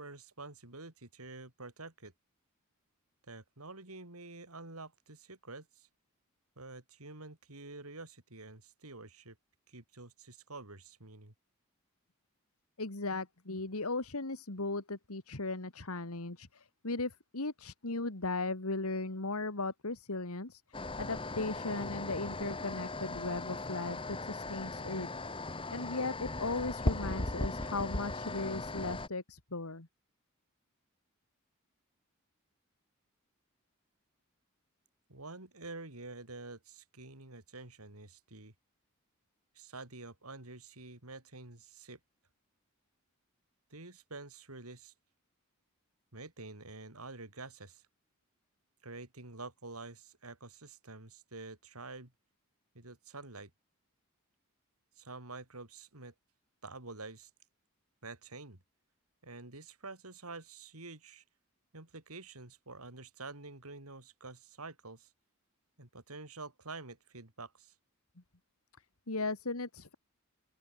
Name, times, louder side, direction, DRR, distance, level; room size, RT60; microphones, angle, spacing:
voice 1, 0.0-2.1 3.3-5.9 6.6-9.4 9.7-11.3 35.1-38.5 39.5-42.0 43.7-44.9 46.1-47.8 48.8-52.1 52.7-53.5 55.0-56.1 56.6-57.3 58.0-58.6 59.2-61.2 61.7-65.1 65.8-67.7, right 3 dB, 85° right, 4.5 m, -48 dB
voice 2, 12.8-25.1 25.7-29.9 69.1-69.9, left 3 dB, 85° left, 2.2 m, -37 dB
sound 1, 20.7-29.1, left 2 dB, 25° left, 1.5 m, -38 dB
open air
head